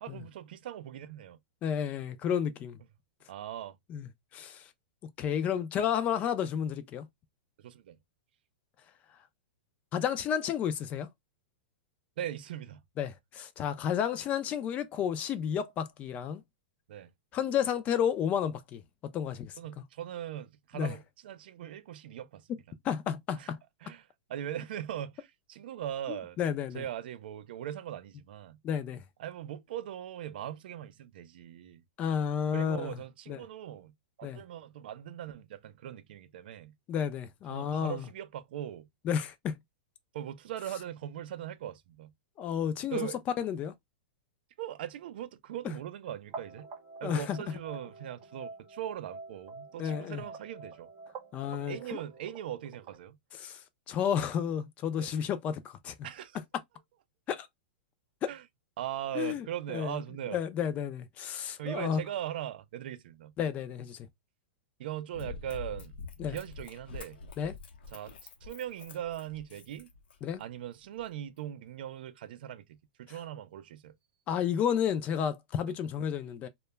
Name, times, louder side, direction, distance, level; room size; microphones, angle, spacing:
voice 1, 0.0-1.4 3.3-3.8 7.6-8.0 12.2-12.8 16.9-17.1 19.6-22.5 23.4-23.5 23.8-26.4 26.7-28.6 29.2-31.8 32.5-36.7 37.5-38.9 40.1-42.1 42.9-43.2 44.6-46.7 47.0-50.9 51.7-53.2 55.0-55.1 56.0-56.4 58.3-58.4 58.8-60.4 61.6-63.3 64.8-65.9 66.3-67.2 67.9-68.1 68.4-69.9 70.4-73.9 75.7-75.8, right 11 dB, 65° right, 0.4 m, -40 dB
voice 2, 1.6-2.8 3.9-4.6 5.2-7.1 9.9-11.1 13.0-16.4 17.3-19.5 20.7-20.9 22.8-23.6 26.1-26.8 28.6-29.0 32.0-33.0 33.3-33.4 34.2-34.4 36.9-38.1 39.0-39.6 42.4-43.1 43.4-43.7 47.0-47.4 49.8-50.2 51.3-51.8 53.3-53.6 53.9-55.9 57.3-57.5 59.1-60.0 60.3-62.0 63.4-64.0 66.2-66.4 67.4-67.5 70.2-70.4 74.3-76.5, left 8 dB, 25° left, 0.3 m, -31 dB
sound 1, 46.3-53.0, right 4 dB, 35° right, 0.8 m, -47 dB
Run, 65.1-70.4 71.0-71.1, left 4 dB, 75° left, 0.6 m, -46 dB
2.2 x 2.0 x 3.1 m
hypercardioid pair, 145°, 6 cm